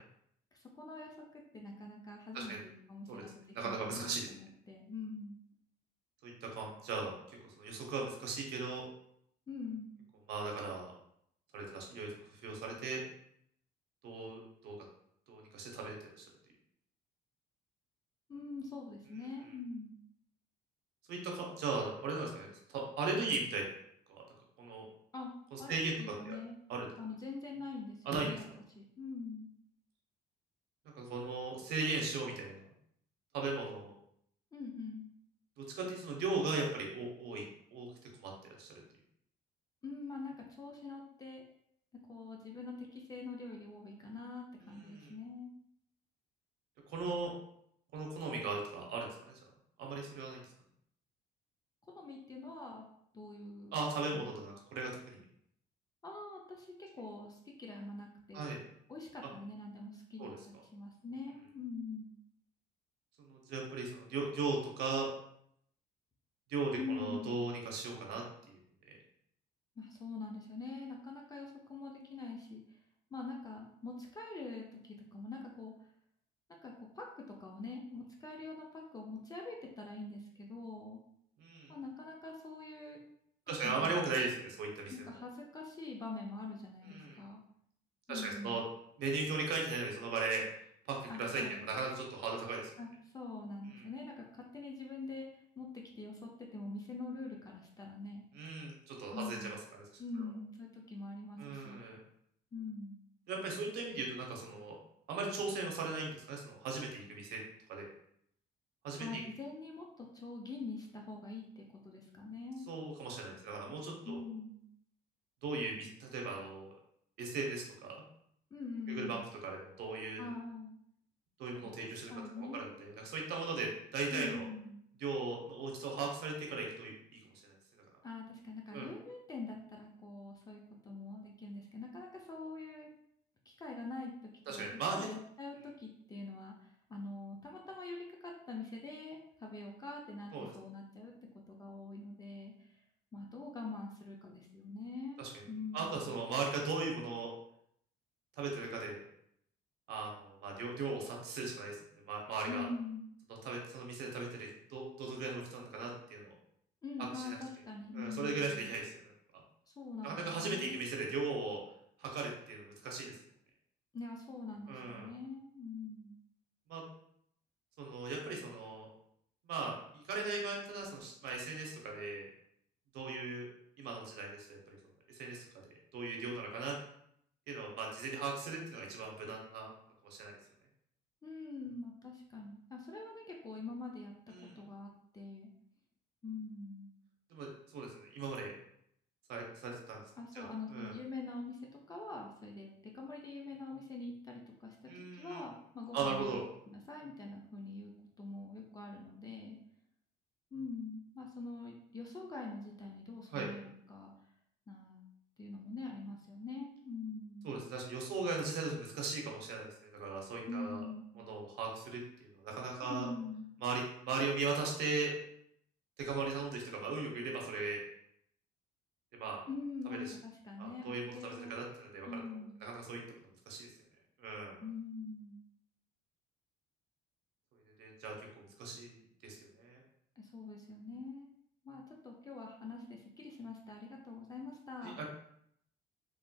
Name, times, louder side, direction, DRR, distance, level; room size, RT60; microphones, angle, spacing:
voice 1, 0.5-5.4 9.5-9.9 18.3-20.0 25.1-25.3 25.6-26.6 27.0-28.5 28.7-29.5 34.5-35.1 39.8-41.4 42.1-45.5 51.9-52.8 53.1-53.7 54.1-54.3 56.0-58.5 58.9-62.1 66.8-67.4 69.8-72.8 73.1-75.7 76.6-81.0 81.7-83.0 83.6-84.0 84.9-87.4 88.1-88.6 91.1-91.7 92.8-98.2 99.1-99.6 100.0-101.8 102.5-103.0 109.0-112.7 114.0-114.6 118.5-119.3 120.2-120.7 121.8-122.8 124.1-124.8 128.0-132.9 133.5-142.8 143.1-146.1 152.5-153.1 156.8-158.7 159.7-160.8 163.9-166.1 181.2-184.1 184.4-185.5 186.2-186.9 190.1-191.6 191.9-196.4 196.7-197.9 198.2-199.6 200.5-204.1 204.7-205.1 205.4-207.4 210.5-211.1 212.8-213.5 219.5-221.5 222.1-222.6 224.6-225.4 230.2-231.3 231.6-235.0, left 3 dB, 20° left, 0 dB, 0.4 m, -45 dB
voice 2, 3.5-4.3 6.2-8.8 10.3-10.9 11.5-13.0 14.0-14.8 15.3-16.2 21.1-23.6 24.1-24.2 24.6-24.8 25.5-25.9 26.3-26.4 26.7-26.9 28.1-28.4 30.9-32.6 33.3-33.9 35.6-37.9 38.2-38.3 38.6-38.7 44.7-45.1 46.9-47.3 47.9-49.4 49.8-50.4 53.7-55.2 58.3-58.6 60.2-60.4 63.3-65.1 66.5-68.6 81.4-81.7 83.5-84.9 86.9-87.2 88.1-88.6 89.0-90.4 90.9-92.6 98.4-99.8 101.4-102.0 103.3-104.8 105.1-107.4 107.7-107.9 108.8-109.2 112.7-114.2 115.4-116.7 117.2-118.0 118.9-119.2 119.4-120.3 121.4-122.1 122.4-124.4 125.0-126.9 127.4-127.5 128.7-128.9 134.5-135.0 140.3-140.5 145.2-145.4 145.7-147.3 148.4-149.0 149.9-151.8 152.0-152.7 153.4-156.3 157.1-157.4 157.9-158.9 159.3-159.4 160.0-161.6 162.0-163.2 164.7-165.1 166.7-166.8 167.8-168.9 169.5-172.2 172.9-173.5 173.8-174.8 175.1-175.4 175.9-176.8 177.5-179.7 180.2-180.4 184.3-184.6 187.3-187.5 187.7-188.5 189.3-190.0 190.3-190.9 194.9-195.4 195.9-196.4 203.3-203.5 207.4-210.8 211.3-213.1 213.6-215.1 216.0-217.8 219.1-219.4 220.6-222.1 222.6-223.0 223.5-223.7 224.2-224.6 227.8-228.9 229.2-229.8 234.8-235.0, right 3 dB, 80° right, 0 dB, 0.8 m, -38 dB
3.1 x 2.5 x 2.2 m, 0.70 s
cardioid pair, 110°, 17 cm